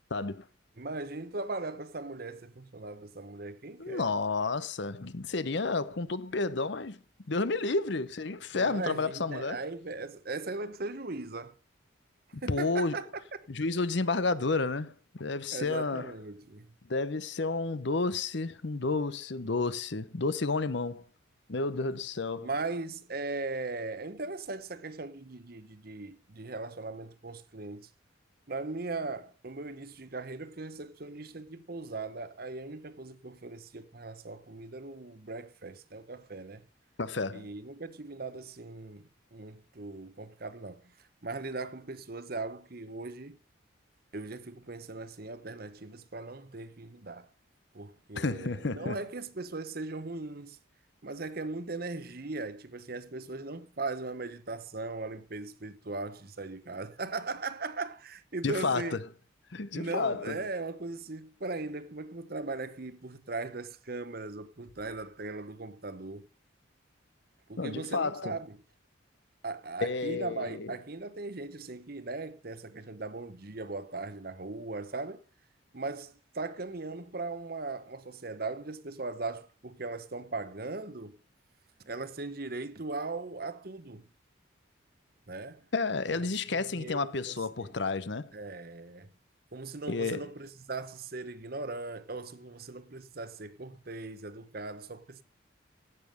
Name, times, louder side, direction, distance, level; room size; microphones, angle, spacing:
voice 1, 0.1-0.4 3.8-7.0 7.3-9.6 12.5-13.0 13.5-16.1 16.9-21.0 21.5-22.5 37.0-37.5 48.1-49.0 58.4-59.0 59.5-60.4 67.6-68.4 69.8-70.7 85.7-88.3 89.9-90.3, left 3 dB, 60° left, 0.8 m, -31 dB
voice 2, 0.8-4.1 8.5-11.5 12.4-13.2 15.5-16.7 22.4-27.9 28.5-36.6 37.3-40.9 41.2-43.4 44.1-47.3 47.7-50.6 51.0-59.0 59.7-66.3 67.5-68.6 69.4-75.2 75.7-81.2 81.8-84.1 85.3-85.7 86.1-86.3 86.7-87.7 88.3-89.1 89.5-95.2, right 3 dB, 50° right, 1.0 m, -39 dB
16.5 x 7.3 x 5.1 m
head